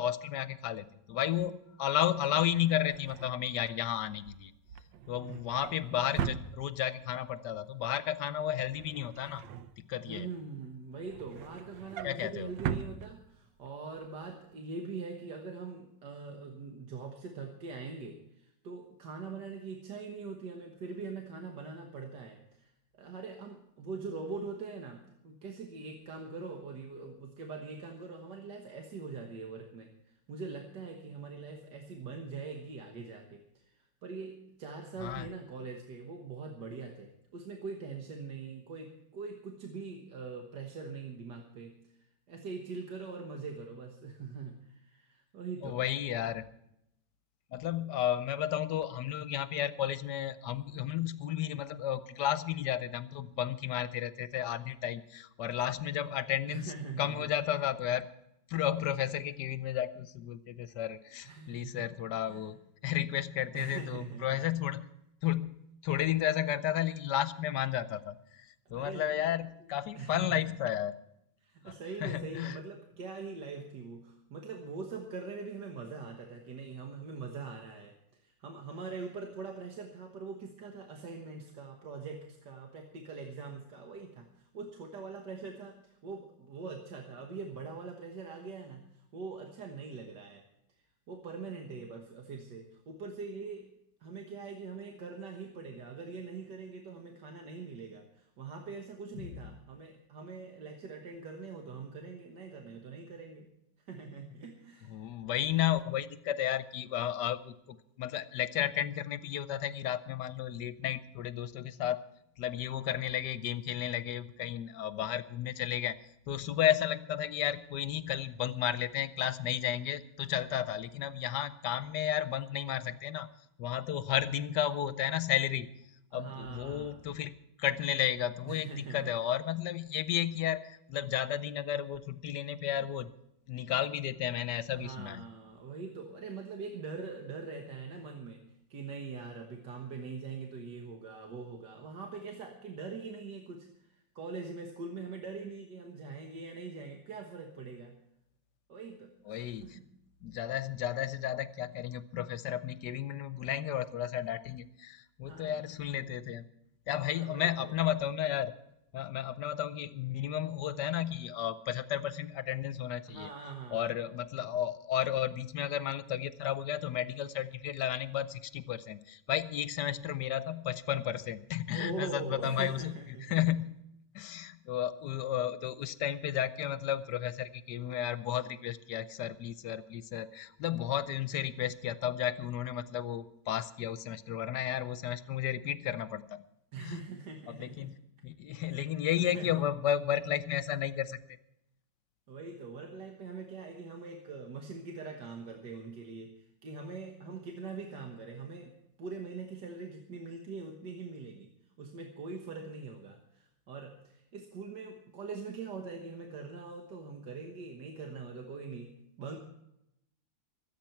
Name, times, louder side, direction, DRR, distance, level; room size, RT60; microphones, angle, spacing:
voice 1, 0.0-4.5 5.1-9.5 9.9-10.3 12.0-12.5 35.0-35.3 45.6-46.5 47.5-56.7 57.0-58.1 58.5-62.6 62.8-64.9 65.2-68.2 68.7-71.0 72.0-72.6 99.2-99.3 104.9-112.0 112.4-116.0 116.3-123.3 123.6-125.7 126.1-133.1 133.5-135.3 149.3-149.8 150.2-156.5 156.9-158.5 158.9-163.3 163.7-172.9 173.2-173.8 174.1-186.4 186.8-187.0 187.5-188.0 188.2-191.2, left 11 dB, 75° left, 14 dB, 1.3 m, -33 dB
Drawer open or close, 2.1-7.1 7.5-7.8 8.1-10.3 10.7-13.7 14.1-14.3 14.5-14.6, right 8 dB, 85° right, 1.4 m, -41 dB
voice 2, 5.1-5.5 10.1-45.8 56.5-57.3 61.2-61.9 62.3-62.6 63.5-64.5 68.7-69.2 69.9-70.4 71.4-90.5 91.1-93.7 94.0-103.5 103.9-105.2 126.1-127.1 128.5-129.1 134.7-138.4 138.7-148.0 148.7-149.9 155.3-155.7 157.0-157.8 163.1-164.1 171.7-173.5 186.7-187.9 188.6-188.9 189.2-189.6 192.3-198.7 199.0-201.5 201.8-208.9 209.2-209.4, right 4 dB, 70° right, 3 dB, 1.9 m, -43 dB
24.5 x 8.6 x 4.5 m, 0.82 s
omnidirectional pair, 1.9 m